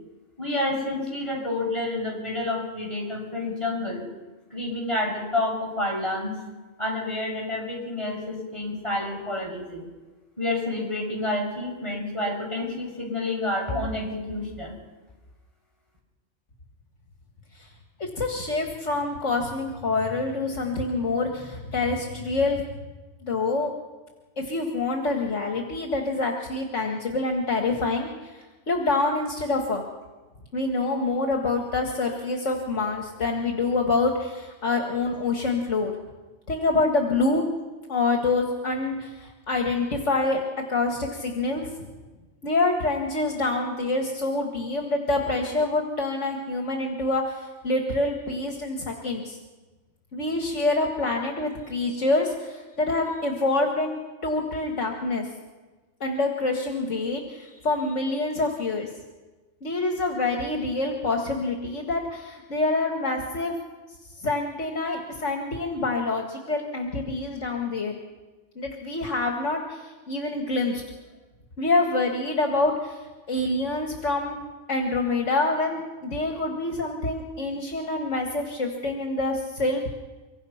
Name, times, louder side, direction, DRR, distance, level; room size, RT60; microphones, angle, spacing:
voice 1, 0.4-4.0 4.5-6.4 6.8-9.8 10.4-14.7, left 2 dB, 25° left, -1 dB, 6.9 m, -29 dB
voice 2, 18.0-22.6 23.2-23.7 24.4-29.8 30.5-36.0 36.5-37.4 37.9-40.4 40.7-41.9 42.4-49.4 50.1-55.3 56.0-58.9 59.6-63.6 64.2-68.0 68.6-70.8 71.6-73.0 73.3-74.4 74.7-79.8, left 3 dB, 65° left, 2 dB, 2.2 m, -26 dB
25.0 x 23.5 x 5.8 m, 1.2 s
omnidirectional pair, 1.3 m